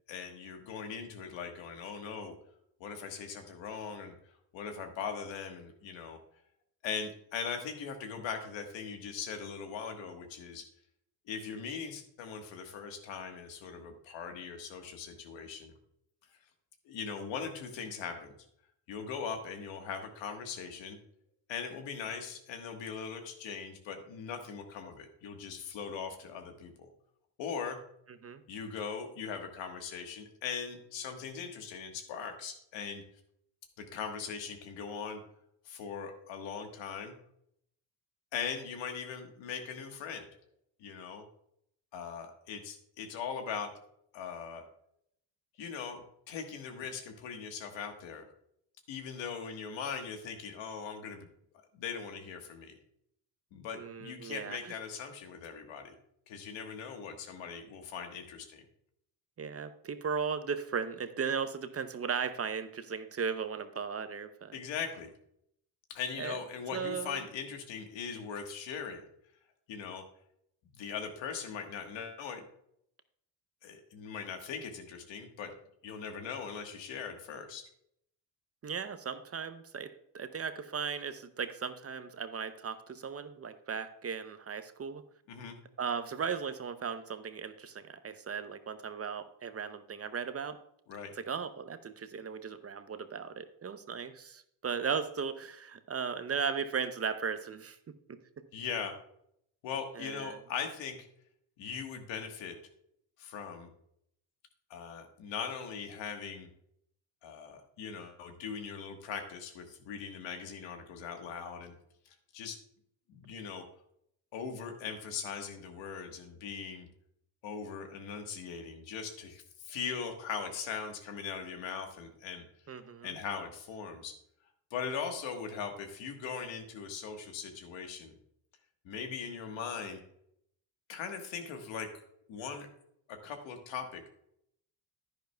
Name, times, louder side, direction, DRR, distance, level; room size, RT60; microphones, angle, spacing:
voice 1, 0.1-2.4 2.8-4.2 4.5-6.2 6.8-10.7 11.3-15.7 16.8-18.4 18.9-21.0 21.5-26.9 27.4-27.8 28.5-33.0 33.8-35.2 35.6-37.1 38.3-40.3 40.8-41.2 41.9-43.7 44.1-44.6 45.6-48.3 48.9-51.3 51.7-52.8 53.5-55.9 56.3-58.6 64.5-65.1 65.9-69.1 69.7-70.0 70.7-72.4 73.6-75.5 75.8-77.6 85.3-85.6 90.9-91.1 98.5-99.0 99.6-101.0 101.6-102.6 103.2-103.7 104.7-106.5 107.2-111.7 112.1-112.6 113.1-113.6 114.3-116.9 117.4-122.4 122.7-124.1 124.7-128.1 128.8-130.0 130.9-131.9 132.3-132.7 133.1-134.1, left 6 dB, 75° left, 5 dB, 1.5 m, -40 dB
voice 2, 53.7-54.7 59.4-64.5 66.2-66.4 66.7-67.2 78.6-85.0 85.8-90.6 91.2-97.8 99.9-100.4 122.7-123.2, right 6 dB, 30° right, 11 dB, 0.7 m, -37 dB
10.5 x 10.0 x 2.3 m, 0.72 s
supercardioid pair, 75°, 46 cm